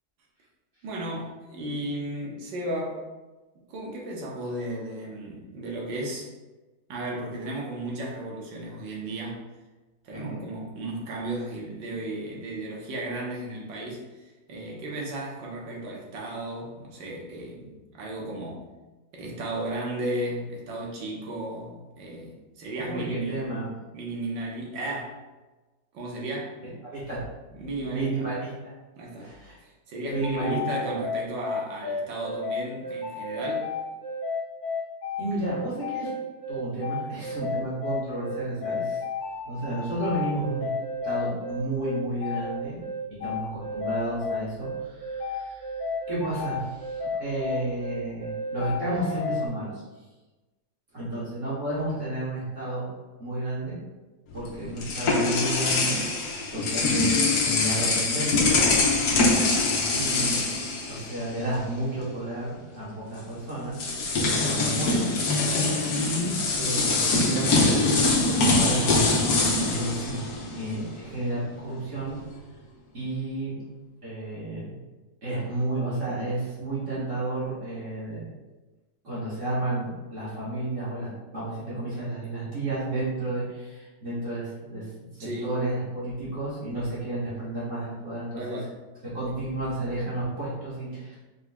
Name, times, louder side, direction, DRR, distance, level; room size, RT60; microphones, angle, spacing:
voice 1, 0.8-3.0 3.7-6.3 6.9-9.4 10.0-14.0 14.5-18.7 19.1-23.6 23.9-25.2 25.9-26.6 27.6-28.2 29.0-29.3 29.6-33.7 85.2-85.6 88.4-88.7, right 1 dB, 80° right, -2 dB, 1.6 m, -34 dB
voice 2, 10.1-10.4 22.7-23.7 26.6-27.2 27.9-28.5 29.2-29.6 30.1-30.6 35.2-36.1 36.5-39.0 39.5-40.7 41.0-42.8 43.2-45.7 46.1-49.8 50.9-53.8 54.3-56.0 56.5-58.6 59.9-60.4 60.9-63.8 64.2-65.1 65.5-68.0 68.3-68.9 69.7-70.2 70.5-72.2 72.9-73.6 74.0-74.7 75.2-78.3 79.0-88.6 89.0-91.1, right 2 dB, 45° right, -10 dB, 1.8 m, -32 dB
sound 1, 30.1-49.5, left 3 dB, 90° left, 1.6 m, -32 dB
sound 2, 54.3-61.6 61.8-62.1 63.2-63.3 63.7-70.9, left 3 dB, 65° left, 1.3 m, -24 dB
4.9 x 3.9 x 2.2 m, 1.2 s
omnidirectional pair, 2.0 m